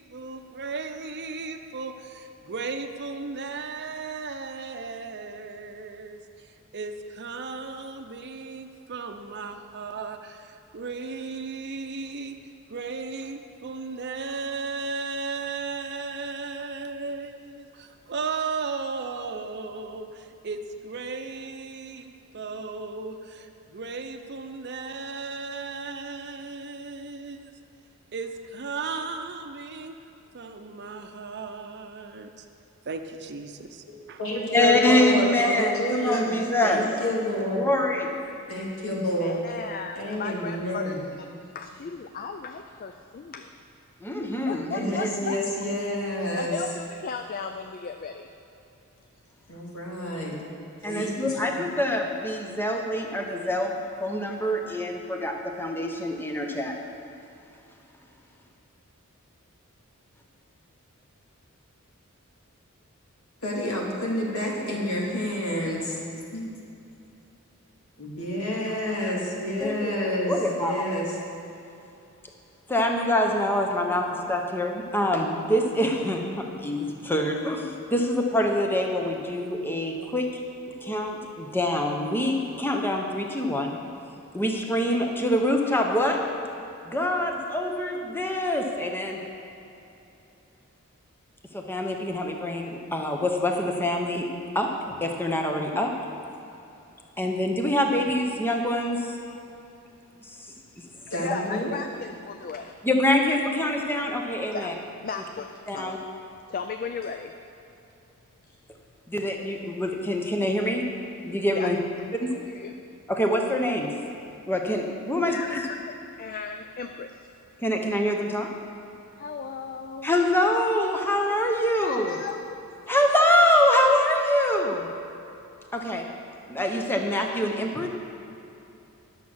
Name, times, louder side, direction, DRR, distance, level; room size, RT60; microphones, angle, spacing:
voice 1, 0.0-6.2 6.7-12.4 12.7-27.5 28.1-30.0 30.3-32.5 32.8-34.2, right 4 dB, 55° right, 6 dB, 0.7 m, -35 dB
voice 2, 33.9-36.3 36.6-37.6 38.5-39.4 39.9-41.0 44.6-46.5 49.5-50.4 50.9-51.6 63.4-66.0 66.3-66.4 68.0-71.1 101.1-101.7, left 1 dB, 80° left, -3 dB, 2.2 m, -29 dB
voice 3, 34.5-36.8 37.6-38.2 44.0-45.1 50.8-56.7 69.6-69.9 70.3-70.9 72.7-80.3 80.8-83.8 84.3-86.2 86.9-89.2 91.5-94.3 94.5-95.9 97.2-99.1 102.8-104.7 105.7-106.0 109.1-110.8 111.2-111.8 112.2-112.3 113.1-113.9 114.5-115.7 117.6-118.5 120.0-122.1 122.9-124.9 125.7-126.1 126.5-127.9, left 1 dB, 10° left, 2 dB, 0.9 m, -25 dB
voice 4, 38.9-43.5 44.2-45.4 46.4-48.3 100.7-102.7 104.5-104.7 105.0-106.0 106.5-107.3 111.5-111.7 112.2-112.8 115.2-117.3 119.2-120.1 121.8-122.7, left 5 dB, 45° left, 6 dB, 0.4 m, -36 dB
10.5 x 7.2 x 6.3 m, 2.8 s
head